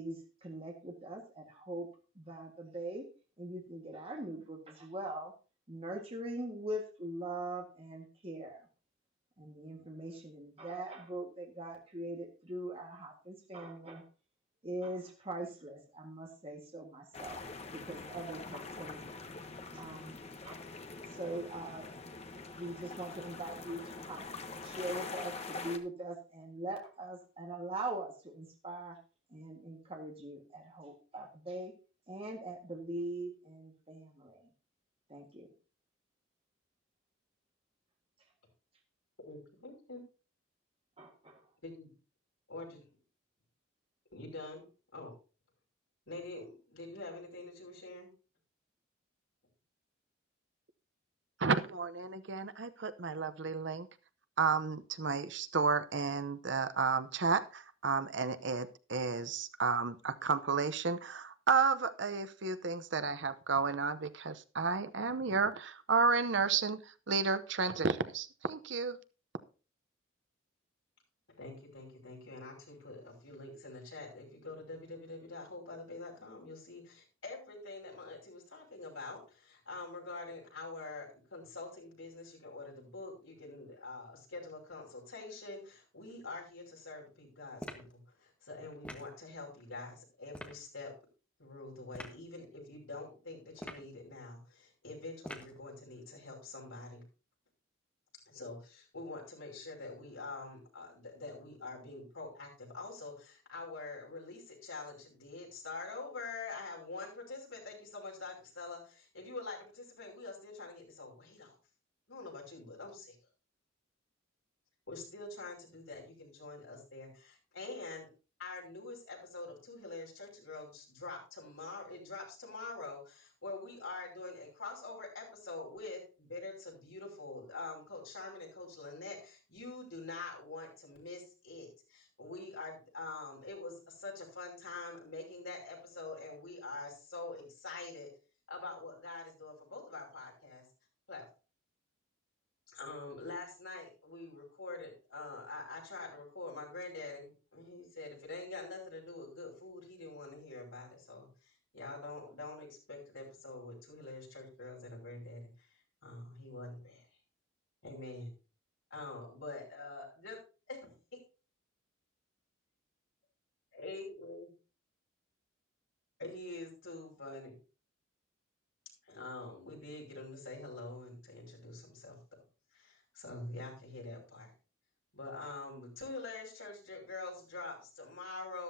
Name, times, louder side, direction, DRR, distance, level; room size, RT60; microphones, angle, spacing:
voice 1, 0.0-1.9 2.2-3.1 3.4-5.3 5.7-8.6 9.4-14.0 14.6-17.4 17.7-19.1 19.7-20.2 20.4-20.6 21.2-21.9 22.6-29.0 29.3-31.7 32.1-34.4 35.1-35.5 41.0-41.4, right 1 dB, 30° right, 2 dB, 1.7 m, -42 dB
sound 1, 17.1-25.8, left 3 dB, 30° left, 1.1 m, -45 dB
voice 2, 39.2-40.0 41.6-41.9 42.5-42.8 44.1-44.7 44.9-45.1 46.1-48.1 71.4-90.9 91.4-97.0 98.3-111.6 112.1-113.2 114.9-118.1 118.4-138.1 138.5-140.6 141.1-141.3 142.7-155.7 156.0-157.0 157.8-158.3 158.9-160.4 160.7-160.9 163.7-164.5 166.2-167.6 169.0-172.2 172.7-174.5 175.1-178.6, left 3 dB, 80° left, -1 dB, 5.9 m, -45 dB
voice 3, 51.4-53.9 54.4-66.8 67.1-69.0, right 4 dB, 60° right, 13 dB, 0.8 m, -32 dB
sound 2, 87.6-87.9 88.8-89.1 90.3-90.6 91.9-92.2 93.5-93.9 95.2-95.6, left 1 dB, 5° left, 1.3 m, -45 dB
13.5 x 12.5 x 2.8 m, 0.34 s
head